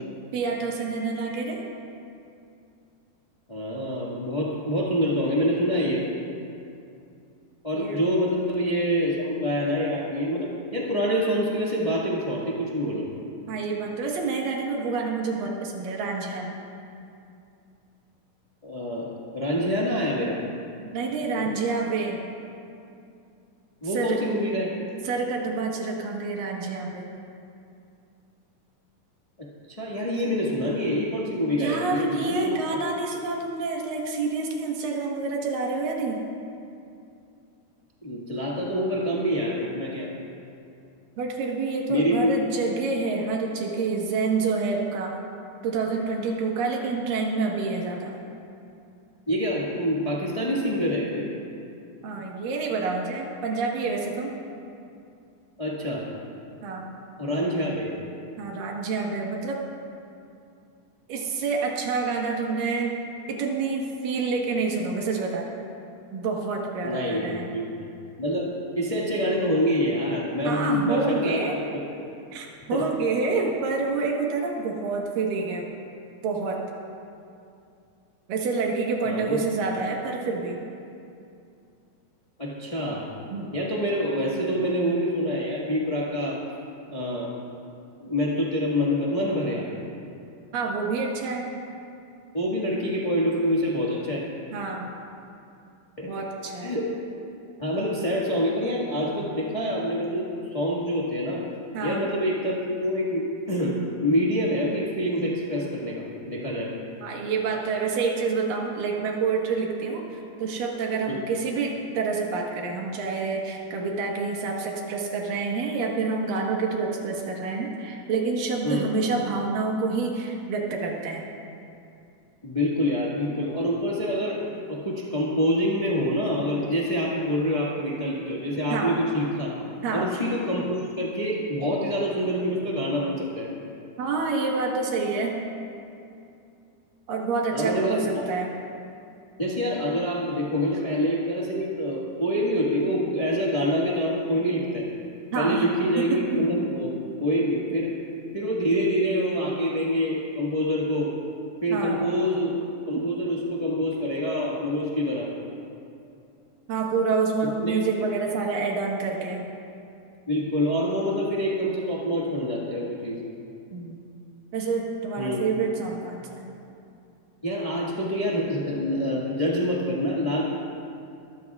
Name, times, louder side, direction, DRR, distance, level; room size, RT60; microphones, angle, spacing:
voice 1, 0.3-1.6 7.7-8.0 13.5-16.6 20.9-22.2 23.9-24.2 25.0-27.1 31.6-36.2 41.2-45.1 45.6-48.2 52.0-54.3 56.6-57.0 58.4-59.6 61.1-62.9 63.3-65.5 66.1-67.5 70.4-71.7 72.3-75.7 76.2-76.6 78.3-80.6 83.3-83.5 90.5-91.5 94.5-94.9 96.1-96.7 101.7-102.1 107.0-121.3 128.7-129.0 129.8-130.1 134.0-135.4 137.1-138.6 145.3-145.7 146.0-146.6 151.7-152.3 153.0-153.1 156.7-159.5 163.7-164.0 164.5-166.5, right 4 dB, 90° right, 0 dB, 3.1 m, -28 dB
voice 2, 3.5-6.0 7.6-13.1 18.6-20.4 21.4-21.5 23.8-24.7 29.4-32.6 38.0-40.1 41.9-42.3 49.3-51.3 55.6-56.1 57.2-57.9 66.8-67.9 68.2-68.5 68.7-72.0 72.7-72.8 79.0-79.4 82.4-83.1 83.5-86.4 86.9-87.3 88.0-89.7 92.3-94.2 96.0-96.1 96.6-96.9 97.6-100.3 100.5-101.4 101.8-106.8 111.1-111.2 118.6-118.9 122.4-124.4 124.7-129.5 129.9-133.5 137.5-138.2 139.4-144.9 145.3-146.9 147.2-147.9 148.3-151.1 151.6-152.5 152.9-155.3 157.6-157.8 160.3-163.2 165.2-165.4 167.4-170.4, equal, 25° left, -5 dB, 0.7 m, -26 dB
23.5 x 14.0 x 2.4 m, 2.6 s
omnidirectional pair, 3.8 m